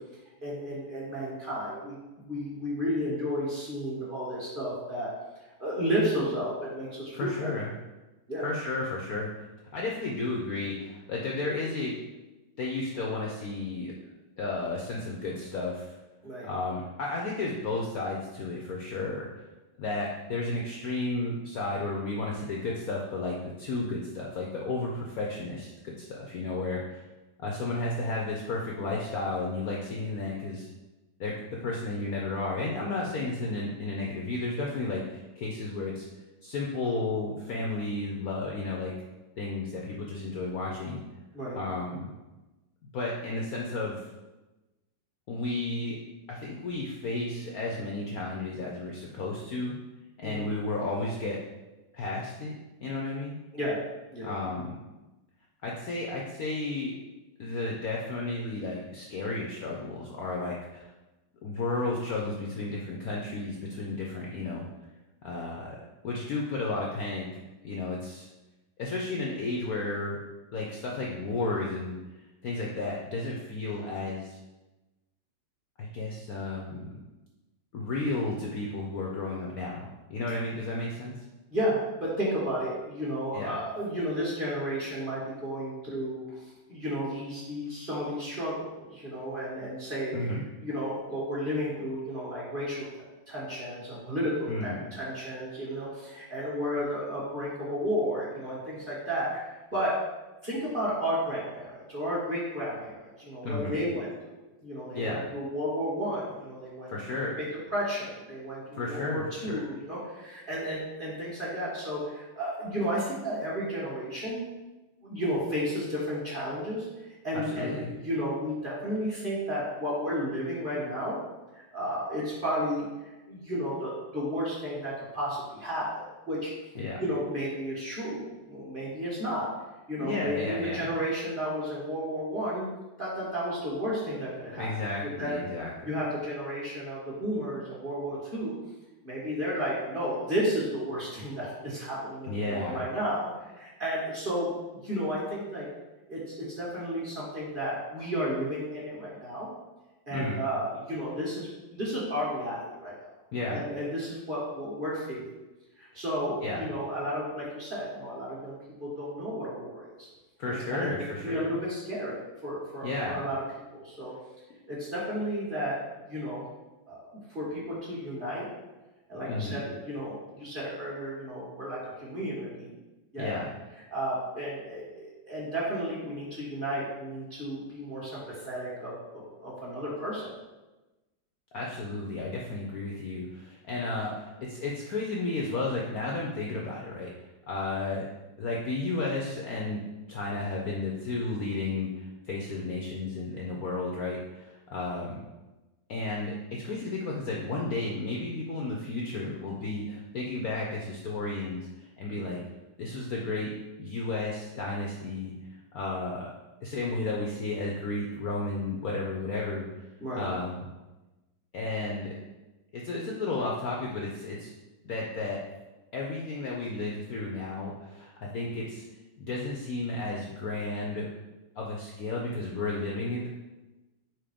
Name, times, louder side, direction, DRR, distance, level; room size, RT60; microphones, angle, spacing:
voice 1, 0.4-2.0 2.3-5.1 5.6-7.5 8.3-8.4 16.2-16.5 41.3-41.6 50.2-50.5 53.5-53.8 54.1-54.3 80.3-80.4 81.5-86.4 86.7-90.3 90.6-92.9 93.3-99.9 100.4-104.1 104.6-107.5 107.7-114.4 115.0-121.2 121.5-126.5 127.0-129.5 129.9-132.7 133.0-134.7 135.2-135.4 135.8-138.5 139.0-144.5 144.8-145.7 146.1-149.5 150.1-153.0 153.5-155.3 155.8-160.1 160.5-160.9 161.2-163.4 163.7-164.1 164.7-165.8 166.1-166.4 166.9-167.0 167.3-168.5 169.1-172.7 173.1-173.3 173.9-180.3 210.0-210.3, equal, 25° right, -7 dB, 2.0 m, -33 dB
voice 2, 7.1-7.7 8.4-9.3 9.7-12.0 12.6-13.9 14.4-15.9 16.5-19.3 19.8-27.0 27.4-30.7 31.2-31.3 31.6-36.1 36.4-38.9 39.4-41.0 41.5-42.1 42.9-44.0 45.3-46.0 46.3-49.8 50.2-51.4 51.9-52.5 52.8-53.4 54.2-54.8 55.6-56.9 57.4-60.9 61.4-64.6 65.2-65.8 66.0-68.3 68.8-70.2 70.5-72.0 72.4-74.4 75.8-76.9 77.7-81.2 83.3-83.6 90.1-90.4 94.5-94.8 103.4-103.8 104.9-105.3 106.9-107.3 108.8-109.6 117.5-117.9 126.7-127.0 130.0-130.9 134.6-135.9 142.3-142.9 150.1-150.4 153.3-153.6 156.4-156.7 160.4-161.5 162.8-163.3 169.2-169.6 173.2-173.5 181.5-188.0 188.4-189.8 190.1-195.2 195.9-202.4 202.8-203.5 203.8-205.3 205.7-206.3 206.6-209.7 210.1-210.6 211.5-212.2 212.7-214.5 214.8-215.4 215.9-218.8 219.2-221.1 221.6-223.3, left 2 dB, 65° left, -2 dB, 1.0 m, -33 dB
4.5 x 4.1 x 5.1 m, 1.1 s
omnidirectional pair, 2.1 m